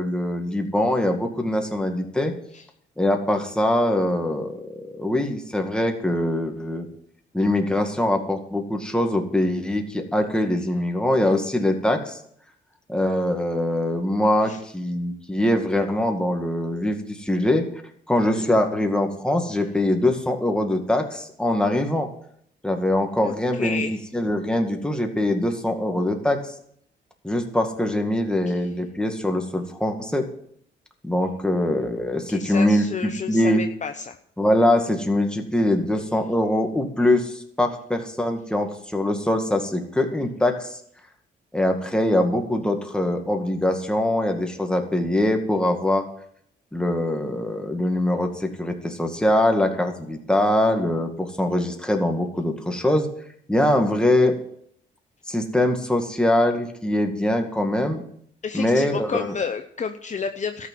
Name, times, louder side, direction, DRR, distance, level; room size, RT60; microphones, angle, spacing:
voice 1, 0.0-2.3 3.0-6.9 7.3-12.2 12.9-17.7 18.1-22.1 22.6-23.8 24.1-26.4 27.2-30.3 31.0-33.6 34.4-40.8 41.5-46.1 46.7-53.1 53.5-54.4 55.3-58.0 58.5-59.3, left 1 dB, 5° left, 3 dB, 2.1 m, -23 dB
voice 2, 18.1-18.6 23.2-24.0 28.5-28.7 31.2-31.4 32.3-34.2 58.4-60.7, left 6 dB, 35° left, 7 dB, 0.8 m, -31 dB
13.5 x 6.2 x 9.3 m, 0.67 s
cardioid pair, 90°, 20 cm